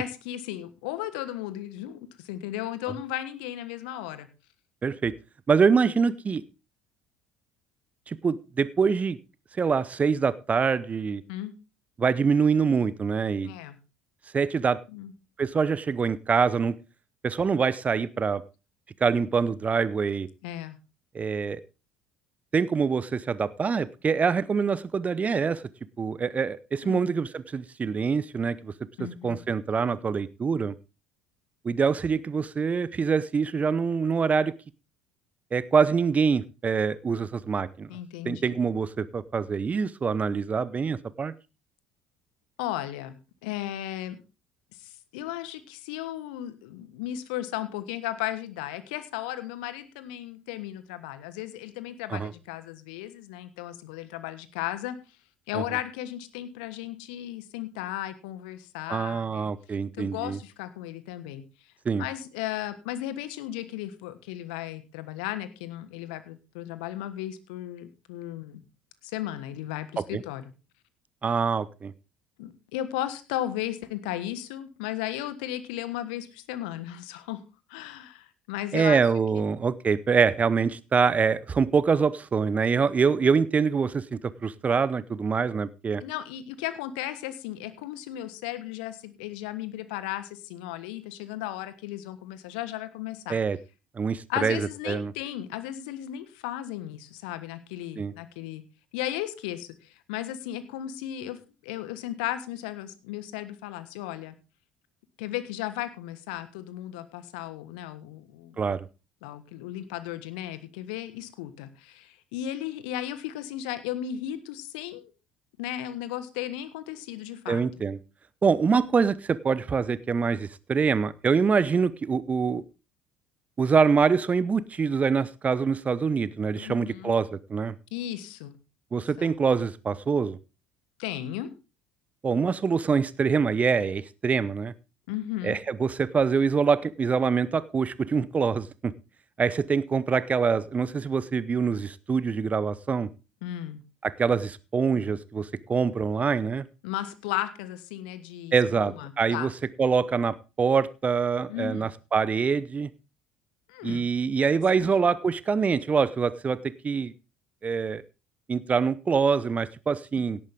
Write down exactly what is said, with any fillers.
Parece que, assim, ou vai todo mundo ir junto, você entendeu? Ou então não vai ninguém na mesma hora. Perfeito. Mas eu imagino que tipo, depois de, sei lá, seis da tarde Hum. vai diminuindo muito, né, e É. sete da Hum. o pessoal já chegou em casa, não o pessoal não vai sair pra ficar limpando o driveway. É. Eh, tem como você se adaptar? É porque é a recomendação que eu daria é essa, tipo, eh eh, esse momento que você precisa de silêncio, né, que você precisa se Uhum. concentrar na tua leitura, o ideal seria que você fizesse isso já num num horário que, eh, quase ninguém, eh, usa essas máquinas. Tem tem Entendi. como você fa fazer isso, analisar bem essa parte? Olha, eh, s eu acho que se eu me esforçar um pouquinho é capaz de dar. É que essa hora o meu marido também termina o trabalho. Às vezes ele também trabalha Aham. de casa às vezes, né, então, assim, quando ele trabalha de casa, é o Aham. horário que a gente tem pra gente sentar e conversar, Ah, né. ok, Então eu gosto entendi. de ficar com ele também. Sim. Mas, hã, mas de repente um dia que ele for que ele vai trabalhar, né, porque não ele vai para o para o trabalho uma vez por por semana, ele vai para o Ok. escritório. Ah, ok. Eu posso talvez tentar isso, mas aí eu teria que ler uma vez por semana só. Mas eu É, acho o que ok, é, realmente tá, eh, são poucas opções, né, e eu eu eu entendo que você se sinta frustrado, né, e tudo mais, né, porque Não, e e o que acontece é assim, é como se o meu cérebro já se ele já me preparasse assim: "Olha, ih, tá chegando a hora que eles vão começar, já já vai começar". É, é um Às estresse vezes nem eterno. tem, às vezes eles nem fazem isso, sabe, naquele Sim. naquele e aí eu esqueço. Mas assim, é como se eu eu eu sentasse, meu cérebro meu cérebro falasse: "Olha, quer ver que já vai começar todo mundo a passar o, né, o o Claro. lá o que o limpador de neve, quer ver? Escuta". E ele e aí eu fico assim já eu me irrito sem, né, o negócio ter nem acontecido de Eu fato. entendo. Bom, uma coisa que você pode fazer que é mais extrema, eu imagino que o o os armários são embutidos aí nas casas nos Estados Unidos, né, eles chamam de Uhum. closet, né. Isso. Você tem São. closet espaçoso? Tenho. Bom, uma solução extrema, e é extrema, né, Uhum. é você fazer o isola isolamento acústico de um closet. Aí você tem que comprar aquelas eu não sei se você viu nos estúdios de gravação, Hum. aquelas esponjas que você compra online, né. Umas placas assim, né, de Exato. espuma. Aí Tá. você coloca na porta, eh, nas Hum. parede, Hum, e e aí vai interessante. isolar acusticamente. Lógico, você vai ter que, eh, entrar num closet, mas tipo assim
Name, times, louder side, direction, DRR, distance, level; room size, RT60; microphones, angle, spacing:
voice 1, 0.0-4.3 11.3-11.6 13.4-13.8 14.9-15.1 20.4-20.8 26.8-27.1 29.0-29.4 37.9-38.6 42.6-44.2 44.8-55.0 55.5-59.5 59.9-61.4 62.0-68.6 69.0-70.5 72.4-77.4 77.7-79.0 86.0-93.4 94.3-98.6 98.9-104.3 105.2-108.6 109.2-115.1 115.6-117.6 126.6-127.1 127.9-128.6 129.2-129.4 131.0-131.5 135.1-135.6 143.4-143.8 146.8-149.5 151.5-151.9 153.7-154.1 154.4-154.9, left 13 dB, 65° left, 13 dB, 1.4 m, -35 dB
voice 2, 4.8-5.1 5.5-6.4 8.1-9.2 9.6-11.2 12.0-13.5 14.3-14.8 15.4-16.8 17.2-18.5 19.0-20.3 21.1-21.6 22.5-25.6 26.0-28.7 29.0-30.7 31.6-34.5 35.5-37.9 38.2-41.3 52.1-52.3 55.5-55.6 58.9-60.4 61.8-62.0 70.0-70.2 71.2-71.9 78.7-86.0 93.3-93.6 94.0-95.1 98.0-98.1 108.6-108.9 117.5-118.0 118.4-122.6 123.6-127.7 128.9-130.4 132.2-134.7 135.4-138.9 139.4-143.1 144.0-146.6 148.5-149.5 149.8-152.9 153.8-157.1 157.6-158.0 158.5-160.4, right 5 dB, 30° right, 18 dB, 0.8 m, -25 dB
17.5 x 8.6 x 3.5 m, 0.30 s
figure-of-eight pair, 60°, 5 cm